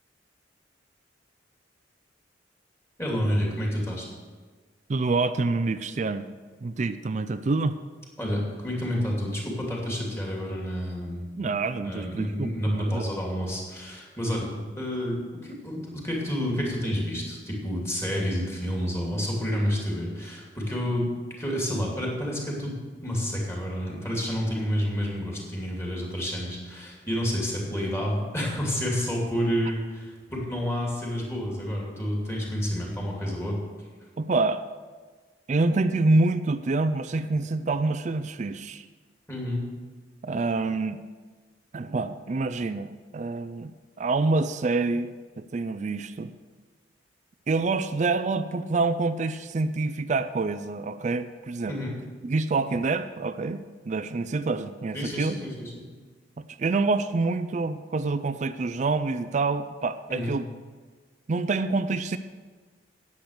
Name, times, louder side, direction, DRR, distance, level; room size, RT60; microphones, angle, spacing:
voice 1, 3.0-4.1 8.2-11.2 11.8-14.5 14.8-21.1 21.4-33.6 39.3-39.6 51.7-51.9 54.9-55.7 60.1-60.3, equal, 15° left, -2 dB, 2.6 m, -29 dB
voice 2, 4.9-6.3 6.6-7.8 11.4-13.1 34.2-34.6 35.5-38.9 40.2-41.0 41.7-43.7 44.0-46.3 47.5-51.7 52.2-55.4 56.6-60.4 61.3-62.2, right 3 dB, 40° right, 11 dB, 0.4 m, -27 dB
10.5 x 8.6 x 6.5 m, 1.4 s
head